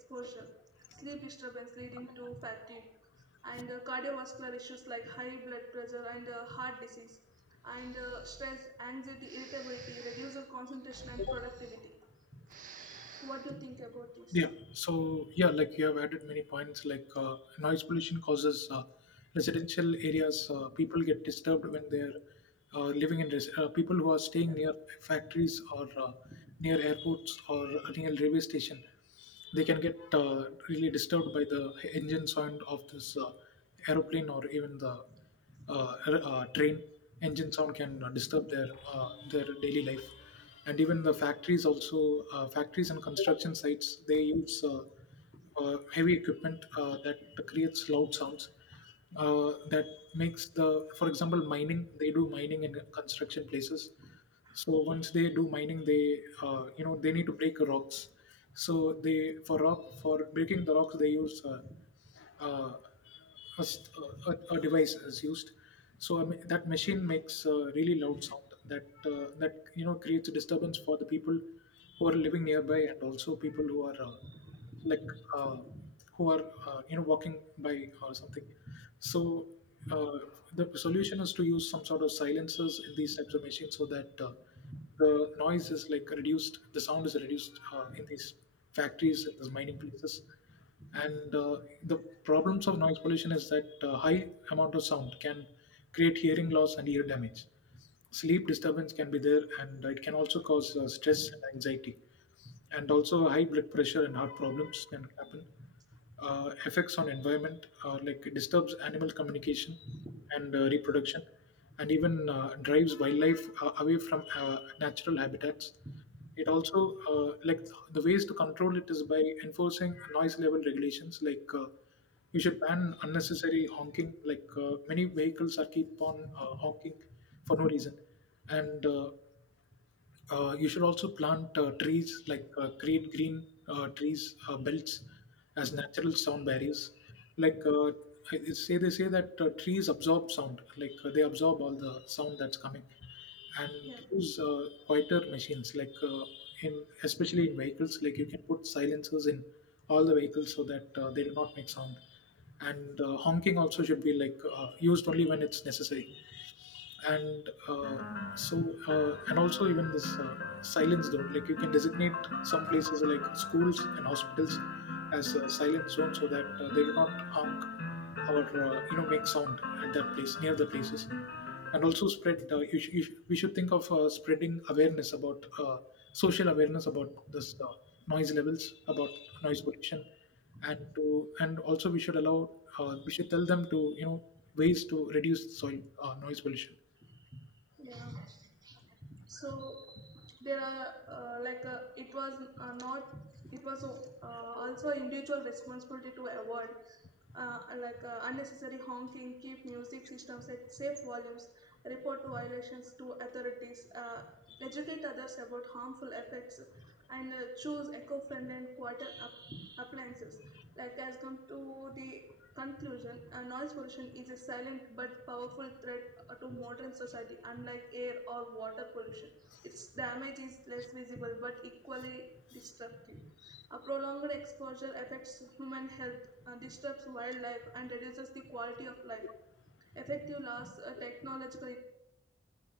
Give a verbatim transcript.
exposure, sleep disturbance leading to fatigue, and uh, cardiovascular issues like high blood pressure and uh, heart disease, and uh, stress, anxiety, irritability, reduced concentration and productivity. What do you think about this? Yeah. So yeah, like you have added many points. Like uh, noise pollution causes uh, residential areas. Uh, people get disturbed when they're uh, living in res- uh, people who are staying near factories or uh, near airports or near railway station. They can get uh, really disturbed by the engine sound of this uh, aeroplane or even the uh, aer- uh, train. Engine sound can uh, disturb their uh, their daily life, and even the factories also uh, factories and construction sites, they use uh, uh, heavy equipment uh, that creates loud sounds uh, that makes the, for example, mining. They do mining in construction places, so once they do mining, they uh, you know they need to break rocks. So they, for rock for breaking the rocks, they use uh, uh, a, st- a, a device is used. So I mean, that machine makes a really loud sound that uh, that you know creates a disturbance for the people who are living nearby, and also people who are uh, like uh, who are uh, you know walking by or something. So uh, the solution is to use some sort of silencers in these types of machines, so that uh, the noise is like reduced, the sound is reduced uh, in these factories, in these mining places. And uh, the problems of noise pollution is that uh, high amount of sound can create hearing loss and ear damage. Sleep disturbance can be there, and it can also cause uh, stress and anxiety. And also high blood pressure and heart problems can happen. Uh, effects on environment, uh, like it disturbs animal communication and uh, reproduction, and even uh, drives wildlife uh, away from uh, natural habitats. It also uh, like the ways to control it is by enforcing noise level regulations. Like uh, you should ban unnecessary honking. Like uh, many vehicles are keep on uh, honking for no reason, and uh, uh, you should also plant uh, trees, like uh, create green uh, trees uh, belts as natural sound barriers. Like uh, I- say they say that uh, trees absorb sound, like uh, they absorb all the sound that's coming, and Yeah. use uh, quieter machines, like uh, in especially in vehicles. Like you can put silencers in all the vehicles so that uh, they do not make sound. And uh, honking also should be like uh, used only when it's necessary. And uh, so uh, and also even this uh, silence zone, like you can designate some places like schools and hospitals as a silent zone, so that uh, they do not honk or uh, you know make sound at that place, near the places. And also spread uh, you sh- you sh- we should think of uh, spreading awareness about uh, social awareness about this uh, noise levels, about noise pollution. And to and also we should allow uh, we should tell them to you know ways to reduce soil uh, noise pollution. Yeah. So there are uh, like uh, it was uh, not it was uh, also individual responsibility to avoid uh, like uh, unnecessary honking, keep music systems at safe volumes, report violations to authorities, uh, educate others about harmful effects, and uh, choose eco-friendly and quieter ap- appliances. Like as come to the conclusion, uh, noise pollution is a silent but powerful threat uh, to modern society. Unlike air or water pollution, its damage is less visible but equally destructive. A prolonged exposure affects human health, uh, disturbs wildlife, and reduces the quality of life. Effective laws, uh, technological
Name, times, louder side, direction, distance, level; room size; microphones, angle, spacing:
voice 1, 0.1-0.5 0.9-2.9 3.4-7.2 7.6-11.9 13.2-14.4 19.3-19.4 24.5-24.6 26.2-26.3 33.0-33.1 35.1-35.2 35.6-35.7 37.2-37.5 47.3-47.4 48.7-48.9 54.0-54.1 54.4-54.6 57.1-57.2 61.7-61.8 64.1-64.2 72.7-72.8 73.5-73.6 74.1-74.9 75.7-75.8 78.2-78.3 78.6-78.8 79.0-79.2 79.8-80.0 82.9-83.0 84.7-85.0 87.8-88.0 89.7-89.8 102.4-102.5 109.9-110.0 110.9-111.0 116.1-116.2 122.3-122.4 126.5-126.6 143.8-144.1 168.1-168.2 179.5-179.6 180.5-180.8 187.1-187.4 187.8-188.9 189.3-193.1 193.4-197.1 197.3-204.3 204.6-212.2 212.5-219.3 219.6-222.2 222.5-229.2 229.9-231.8, right 1 dB, 20° right, 3.0 m, -43 dB
Breathing, 7.7-8.7 9.2-12.2 12.4-13.6, right 4 dB, 45° right, 1.6 m, -52 dB
voice 2, 14.3-18.8 19.3-22.1 22.7-26.1 26.6-28.8 29.2-33.3 33.8-35.0 35.7-36.8 37.2-44.9 45.6-48.5 49.1-53.9 54.5-58.1 58.6-61.6 62.2-62.8 63.1-65.4 66.0-71.4 72.0-74.2 74.8-75.0 75.3-75.6 76.2-78.4 79.0-79.5 79.9-80.3 80.5-84.3 85.0-88.3 88.7-90.2 90.9-95.5 95.9-97.4 98.1-101.9 102.7-105.4 106.2-109.8 110.3-111.2 111.8-115.7 116.4-121.7 122.3-126.9 127.5-127.9 128.5-129.2 130.3-135.0 135.6-136.9 137.4-138.0 138.3-149.4 149.9-152.0 152.6-158.0 158.4-162.2 162.4-164.6 165.1-167.7 168.3-171.1 171.7-175.8 176.1-177.7 178.1-180.1 180.6-184.2 184.5-186.7 194.5-194.7 223.4-223.6, left 4 dB, 80° left, 0.6 m, -32 dB
sound 1, 36.0-36.8 38.7-42.2 42.5-43.0, left 2 dB, 40° left, 3.4 m, -60 dB
sound 2, 157.8-171.8, left 4 dB, 60° left, 1.7 m, -39 dB
20.0 x 8.6 x 7.1 m
head